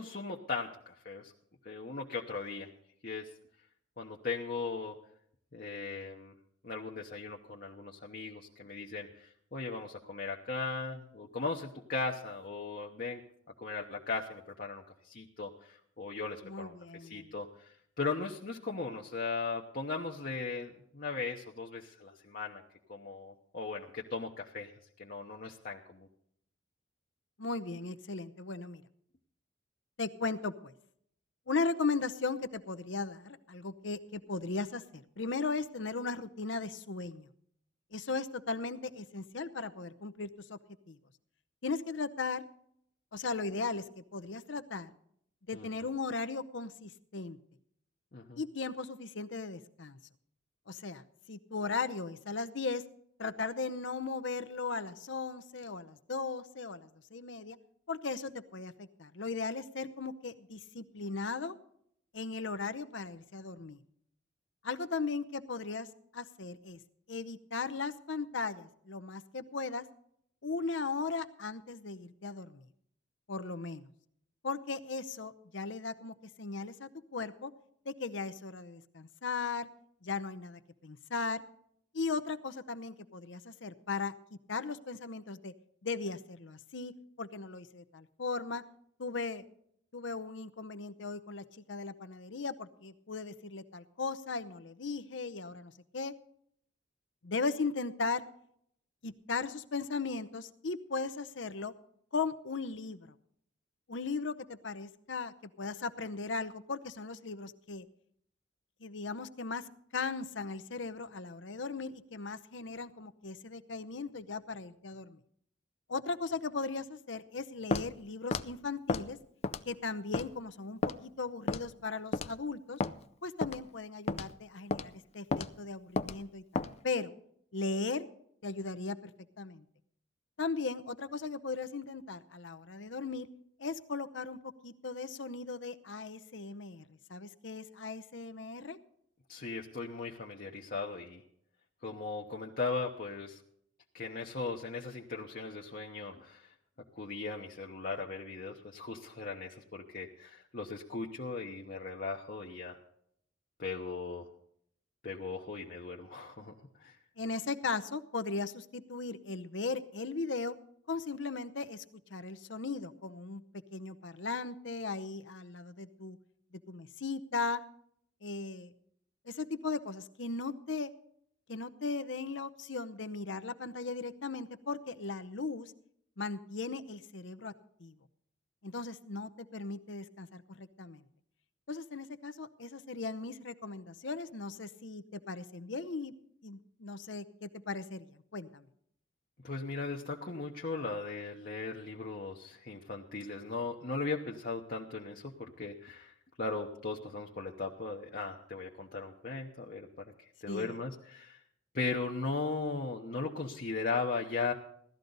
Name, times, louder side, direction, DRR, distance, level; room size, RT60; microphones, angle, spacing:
voice 1, 0.0-1.3 1.6-2.7 3.0-3.3 4.0-4.9 5.5-6.3 6.6-13.2 13.6-22.6 22.9-24.7 25.0-26.1 45.5-45.7 48.1-48.4 139.3-141.2 141.8-143.4 143.9-146.5 146.9-152.8 153.6-154.3 155.0-156.5 156.8-157.0 189.4-201.4 201.7-204.5, left 4 dB, 50° left, 0 dB, 1.0 m, -38 dB
voice 2, 16.4-17.3 27.4-28.8 30.0-30.7 31.5-37.3 37.9-40.6 40.9-41.0 41.6-42.5 43.1-44.9 45.5-47.4 48.4-50.0 50.7-51.0 51.3-52.8 53.2-57.6 57.9-61.5 62.1-63.8 64.6-65.9 66.1-66.8 67.1-69.9 70.4-72.6 73.3-73.9 74.4-77.5 77.9-79.7 80.0-81.4 81.9-84.1 84.5-85.5 85.8-88.6 89.0-89.4 89.9-96.1 97.2-98.2 99.0-101.7 102.1-103.1 103.9-107.9 108.8-109.6 109.9-115.2 115.9-119.2 119.7-122.8 123.2-127.1 127.5-128.1 128.4-129.1 129.4-129.7 130.4-133.3 133.6-138.8 157.2-160.6 160.9-161.8 162.1-163.4 163.7-166.2 166.5-167.6 168.2-168.7 169.3-170.9 171.5-175.7 176.2-177.5 177.8-178.0 178.6-181.0 181.7-186.1 186.4-188.6 200.5-200.8, left 4 dB, 70° left, 12 dB, 0.8 m, -37 dB
Walk footsteps, 117.7-117.9 118.3-118.5 118.9-119.1 119.4-119.7 120.1-120.3 120.8-121.0 121.5-121.7 122.1-122.3 122.8-122.9 123.4-123.6 124.1-124.3 124.7-124.9 125.3-125.5 126.0-126.2 126.6-126.7, left 3 dB, 35° left, 0.4 m, -32 dB
16.5 x 13.0 x 4.0 m, 0.68 s
head